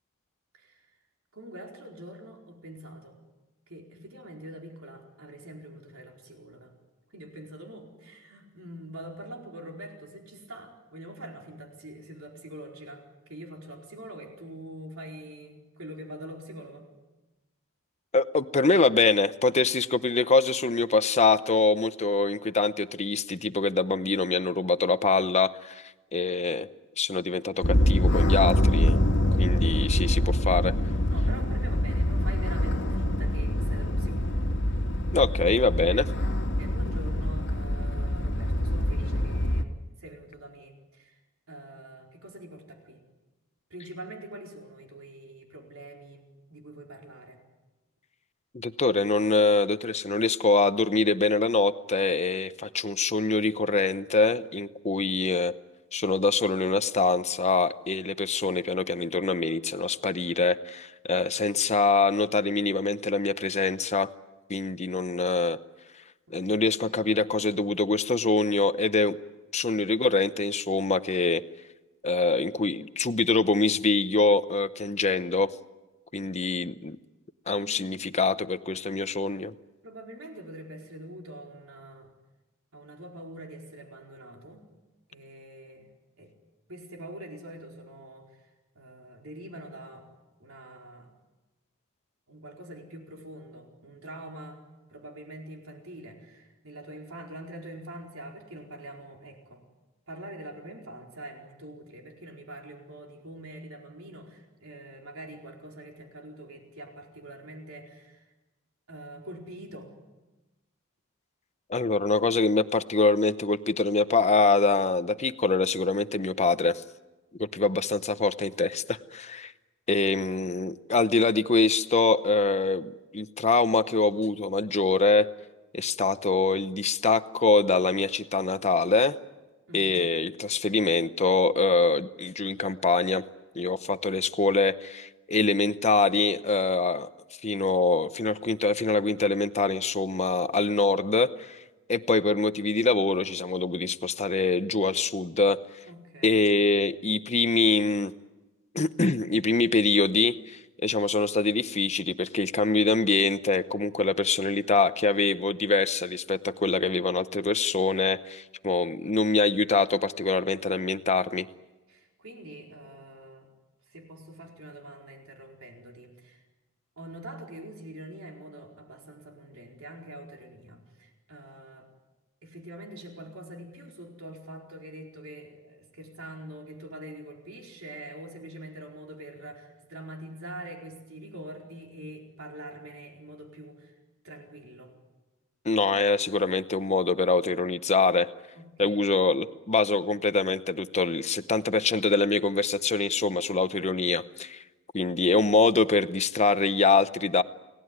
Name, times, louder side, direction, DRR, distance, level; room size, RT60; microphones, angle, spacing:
voice 1, 1.3-3.2 3.7-6.7 7.1-16.9 30.5-30.6 31.1-34.5 35.7-36.1 36.6-41.2 41.5-43.0 43.7-47.4 66.3-66.8 77.6-77.9 79.8-82.1 82.7-84.6 85.1-85.9 86.2-86.3 86.7-88.3 88.7-90.1 90.4-91.1 92.3-94.6 94.9-99.6 100.1-108.3 108.9-109.9 129.7-130.0 145.9-146.4 161.9-163.5 163.9-166.4 167.0-171.9 172.4-183.9 184.2-184.9 188.5-189.2, right 1 dB, 70° right, 1 dB, 4.6 m, -44 dB
voice 2, 18.1-25.8 26.1-26.7 27.0-29.0 29.4-30.7 35.1-36.0 48.5-55.5 55.9-64.1 64.5-65.6 66.3-69.2 69.5-71.4 72.0-75.5 76.1-77.0 77.5-79.5 111.7-116.8 117.4-119.5 119.9-125.3 125.7-129.2 129.7-133.2 133.6-137.1 137.4-141.6 141.9-145.6 146.2-148.1 148.7-161.5 185.7-188.3 188.8-194.6 194.9-197.4, left 3 dB, 30° left, 13 dB, 0.8 m, -24 dB
sound 1, 27.6-39.6, left 1 dB, 55° left, 1.8 m, -25 dB
29.5 x 18.5 x 9.6 m, 1.1 s
head